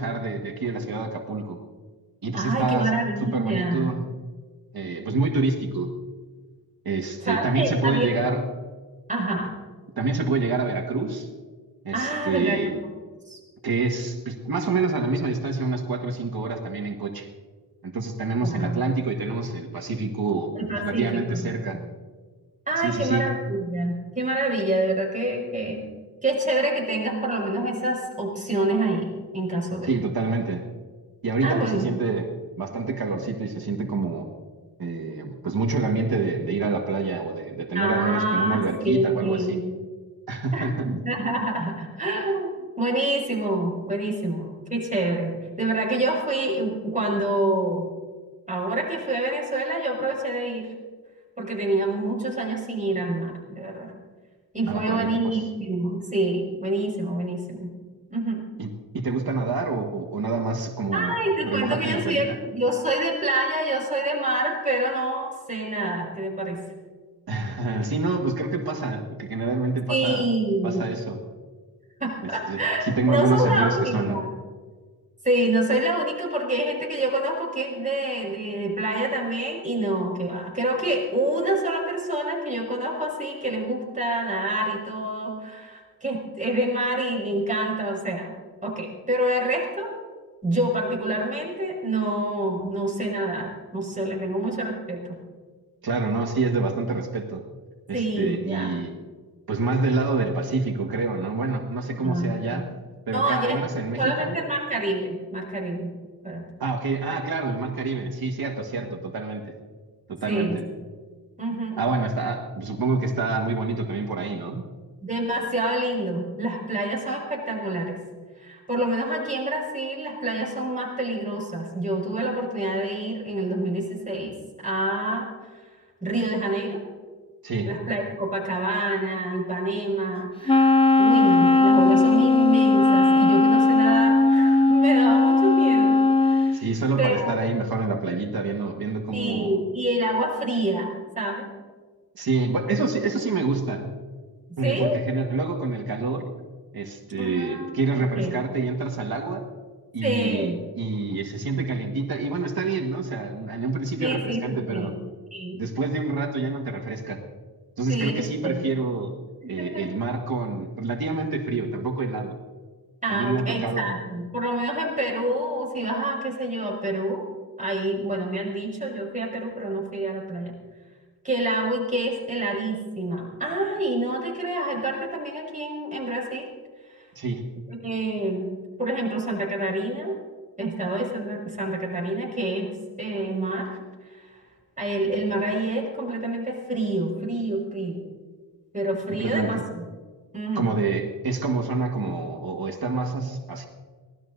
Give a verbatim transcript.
de, de aquí de la ciudad de Acapulco. Y pues Ay, está súper bonito, eh, pues muy turístico. Este, también se puede también? llegar, Ajá. también se puede llegar a Veracruz, este, ah, Veracruz. que es pues, más o menos a la misma distancia, unas cuatro o cinco horas también en coche. Entonces tenemos el Atlántico y tenemos el Pacífico, el Pacífico. relativamente cerca. Ay, sí, qué sí, maravilla, sí. qué maravilla, de verdad que, que, qué chévere que tengas por lo menos esas opciones ahí, en caso de... Sí, totalmente. Y ahorita ah, pues bueno. se siente bastante calorcito y se siente como, eh, pues mucho el ambiente de, de ir a la playa o de, de tener ah, al menos como una alberquita sí. o algo así. Buenísimo, buenísimo, qué chévere. De verdad que yo fui, cuando, ahora que fui a Venezuela, yo aproveché de ir. Porque tenía muchos años sin ir al mar, de verdad. Y fue ah, buenísimo, pues. sí, buenísimo, buenísimo. Uh-huh. ¿Y, ¿Y te gusta nadar o, o nada más como...? Ay, te cuento que yo soy, yo soy de playa, yo soy de mar, pero no sé nadar, ¿qué te parece? Sí, no, pues creo que pasa, que generalmente pasa, sí. pasa eso. Este, sí tengo no algunos amigos que son... Sí, no soy la única porque hay gente que yo conozco que es de, de, de playa también y no, que va. Creo que una sola persona que yo conozco así, que le gusta nadar y todo, que es de mar y le encanta, o sea, ok. Pero el resto, yo particularmente no, no sé nadar, no sé, le tengo mucho respeto. Claro, no, sí, es de bastante respeto. Sí, este, ya. Y pues más del lado del Pacífico, creo, ¿no? Bueno, no sé cómo sea allá. Pero no, allá es en solamente el Mar Caribe, Mar Caribe. Pero... Ah, ok, ah, claro, el Mar Caribe, sí, cierto, cierto, totalmente, totalmente. Sí. Uh-huh. Ah, bueno, está, supongo que está muy bonito también por ahí, ¿no? Demasiado lindo, las playas son espectaculares. Por lo menos aquí en Brasil las playas son más peligrosas. Yo tuve la oportunidad de ir en el dos mil dieciséis a Río de Janeiro, sí. las playas de Copacabana, Ipanema. Uy, las olas son inmensas y yo que no sé nadar, me daba mucho miedo. Sí, solo Pero, para estar ahí mejor en la playita viendo, viendo cómo... Sí, y el agua fría, ¿sabes? Sí, bueno, eso sí, eso sí me gusta. ¿Sí? Porque luego con el calor, este, ah, quieres refrescarte sí. y entras al agua y, sí. y se siente calientita. Y bueno, está bien, ¿no? O sea, en un principio sí, refrescante, sí, pero sí. después de un rato ya no te refresca. Entonces sí. creo que sí prefiero... Eh, el mar con relativamente frío, tampoco helado. Ah, exacto. Por lo menos en Perú, si vas a, qué sé yo, a Perú, ahí, bueno, me han dicho, yo fui a Perú, pero no fui a la playa, que el agua y que es heladísima. Ah, y no te creas, hay partes también aquí en, en Brasil. Sí. Eh, por ejemplo, Santa Catarina, el estado de Santa, Santa Catarina, que es eh, mar. El, el mar ahí es completamente frío, frío, frío. Pero frío de más. Como de, es como zona como, o, o está más así,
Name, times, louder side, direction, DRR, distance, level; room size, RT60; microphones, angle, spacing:
voice 1, 0.0-1.6 2.2-2.9 3.2-4.0 4.7-6.0 6.8-8.4 10.0-11.3 11.8-12.7 13.6-17.3 17.8-20.5 20.8-21.8 22.8-23.3 29.8-30.7 31.2-32.3 32.6-34.3 34.8-39.6 40.3-40.9 54.7-55.4 58.6-61.1 61.5-62.4 67.3-70.3 70.6-71.2 72.2-74.2 95.8-97.4 97.9-98.9 99.5-102.7 103.1-104.4 106.6-109.5 110.1-110.6 111.8-114.6 127.4-127.7 136.5-139.6 142.1-143.9 144.6-146.3 146.7-149.4 149.9-154.9 155.5-157.2 157.8-159.1 159.5-162.3 163.1-163.9 177.1-177.4 189.1-189.6 190.5-193.7, right 3 dB, 75° right, 2 dB, 1.7 m, -27 dB
voice 2, 2.3-4.0 7.2-8.2 9.1-9.5 11.9-12.6 13.3-13.4 18.4-18.8 20.5-21.4 21.7-21.8 22.7-25.9 26.2-29.9 31.4-31.9 37.7-39.6 40.5-47.9 48.5-50.7 51.4-53.9 54.5-57.7 58.1-58.4 60.9-66.6 69.9-70.8 72.0-74.3 75.2-88.3 88.6-89.9 90.4-95.2 97.9-98.8 102.0-102.6 103.1-103.6 104.0-105.9 106.2-106.5 110.3-110.6 111.4-111.8 115.0-118.0 118.4-124.3 124.6-125.6 126.0-126.8 127.7-136.6 137.0-137.3 139.1-141.4 144.6-145.0 147.2-148.4 150.0-150.6 154.0-154.9 155.3-155.6 157.9-158.6 159.4-159.9 163.0-167.2 167.6-170.5 171.2-176.5 177.7-178.5 178.8-180.2 180.6-182.7 183.0-183.7 184.1-184.4 184.8-188.1 188.7-189.8 190.3-190.7, right 1 dB, 20° right, -2 dB, 5.9 m, -27 dB
Wind instrument woodwind instrument, 130.5-136.6, left 3 dB, 15° left, 0.4 m, -18 dB
24.5 x 18.5 x 2.7 m, 1.4 s
wide cardioid pair, 135°, 37 cm